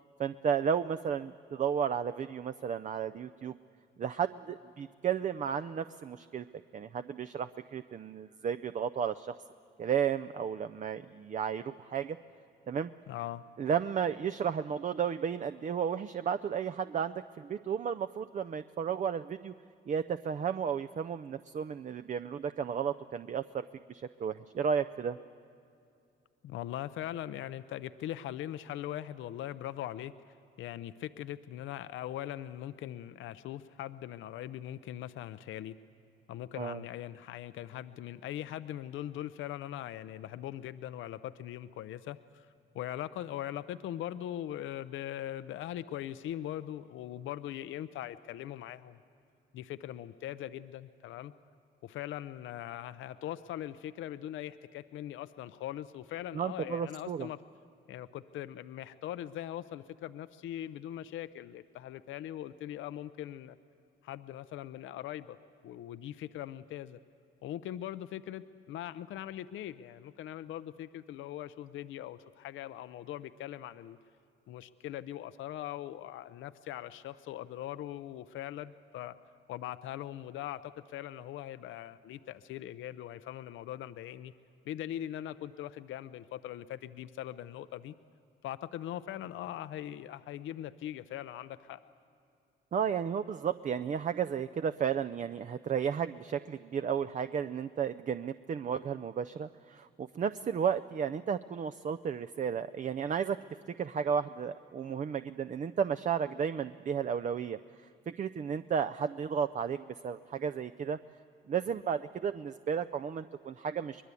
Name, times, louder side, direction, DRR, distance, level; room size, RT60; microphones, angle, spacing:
voice 1, 0.2-3.6 4.0-6.5 6.7-9.4 9.8-12.2 12.7-12.9 13.6-19.5 19.9-25.2 36.6-36.8 56.3-57.3 92.7-103.4 103.8-107.6 108.1-111.0 111.5-114.1, right 7 dB, 40° right, 13 dB, 0.5 m, -33 dB
voice 2, 13.1-13.4 26.4-35.8 36.3-42.5 42.7-49.0 49.5-51.3 51.8-57.4 57.9-63.6 64.0-65.4 65.6-67.0 67.4-74.0 74.5-79.2 79.5-84.3 84.7-87.9 88.4-91.8, left 12 dB, 80° left, 13 dB, 0.6 m, -41 dB
23.5 x 20.5 x 8.3 m, 2.6 s
cardioid pair, 90°, 20 cm